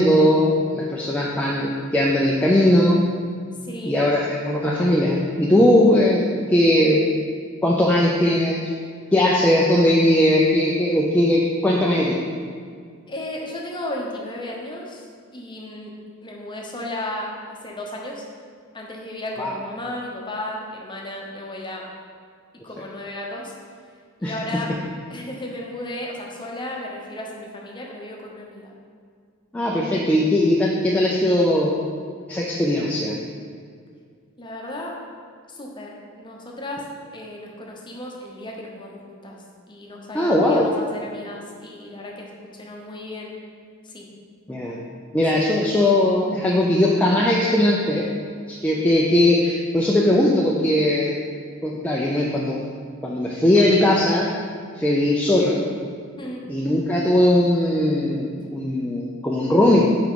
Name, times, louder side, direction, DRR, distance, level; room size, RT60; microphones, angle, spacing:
voice 1, 0.0-3.0 3.8-7.0 7.6-8.7 9.1-12.2 19.4-19.5 24.2-24.3 29.5-31.7 32.3-33.2 40.1-40.7 44.5-44.8 45.1-48.1 48.5-51.1 51.6-52.6 53.0-54.3 54.8-55.6 56.5-59.8, left 1 dB, 5° left, -4 dB, 0.4 m, -19 dB
voice 2, 3.6-4.0 13.1-15.1 15.3-15.9 16.2-18.3 18.7-21.9 22.5-23.5 24.2-24.7 25.1-28.7 34.4-35.0 35.5-43.3 43.8-44.1 45.3-45.5 56.1-56.4, left 1 dB, 20° left, -1 dB, 0.8 m, -34 dB
5.9 x 4.8 x 3.7 m, 2.1 s
head